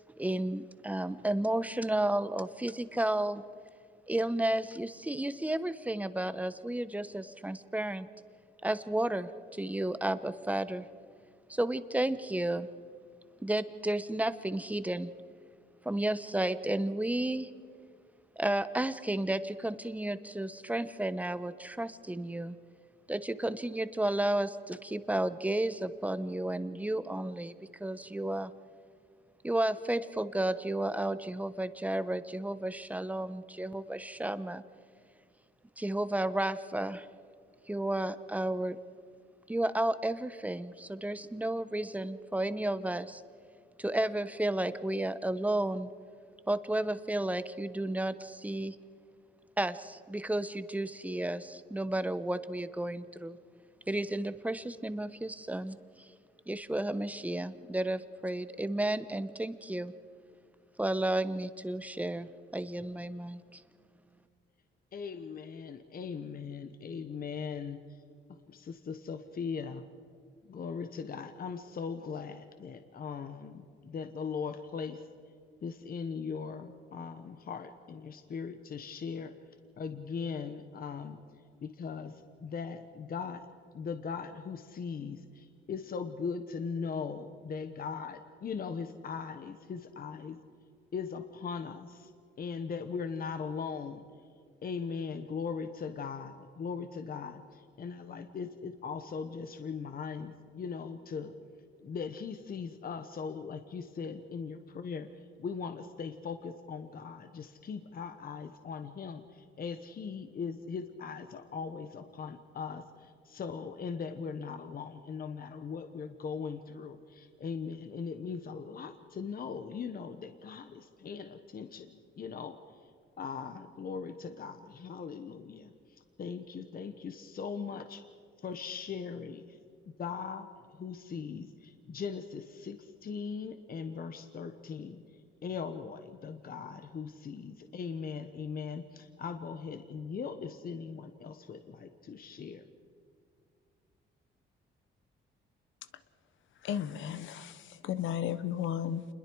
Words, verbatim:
in um, emotional or physical illness. You see, you see everything about us. We are just as transparent as water to you, Abba Father. So we thank you that there's nothing hidden from your sight, and we are asking that you continue to strengthen our trust in you, that you continue to allow us to keep our gaze upon you and you only, because you are you are a faithful God. You are our Jehovah Jireh, Jehovah Shalom, Jehovah Shammah, Jehovah Rapha. You are our you are our everything. So there's no reason for any of us to ever feel like we are alone, or to ever feel like you do not see us, because you do see us, no matter what we are going through. It is in the precious name of your Son, Yeshua HaMashiach, that I've prayed. Amen, and thank you for allowing me to share. I yield my mic. Amen, amen, amen. Sister Sophia, glory to God. I'm so glad that um that the Lord placed this in your um, heart and your spirit to share again, um, because that God, the God who sees, it's so good to know that God, you know, his eyes, his eyes is upon us, and that we're not alone. Amen. Glory to God. Glory to God. And I like this. It also just reminds, you know, to that he sees us. So like you said in your prayer, we want to stay focused on God. Just keep our eyes on him, as he is, his eyes are always upon us. So, and that we're not alone, and no matter what we're going through. Amen. And it means a lot to know, you know, that God is paying attention, you know. Ah, glory to God. Hallelujah. Thank you. Thank you so much for sharing. God who sees. Genesis sixteen and verse thirteen. Elroy, the God who sees. Amen. Amen. I'll go ahead and yield if anyone else would like to share. Amen. Good night, everyone.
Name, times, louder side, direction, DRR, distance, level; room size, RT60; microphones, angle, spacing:
voice 1, 0.2-3.4 4.1-8.1 8.6-10.8 11.5-12.7 13.4-15.1 15.8-17.5 18.4-22.6 23.1-27.5 27.8-28.5 29.4-34.6 35.8-37.1 37.7-38.8 39.5-43.2 43.8-45.9 46.5-48.7 49.6-53.4 53.9-55.8 56.5-59.9 60.8-63.6, right 1 dB, 5° right, 13 dB, 1.0 m, -32 dB
voice 2, 64.9-67.8 68.5-69.8 70.5-75.1 75.6-79.3 79.8-81.2 81.6-83.5 83.7-90.4 90.9-92.1 92.4-94.0 94.6-101.3 101.8-105.1 105.4-122.6 123.2-128.0 128.4-129.6 129.8-135.0 135.4-142.6, left 6 dB, 50° left, 8 dB, 1.2 m, -39 dB
voice 3, 146.6-149.1, left 10 dB, 75° left, 13 dB, 1.1 m, -34 dB
28.0 x 21.5 x 4.8 m, 2.2 s
cardioid pair, 90°, 20 cm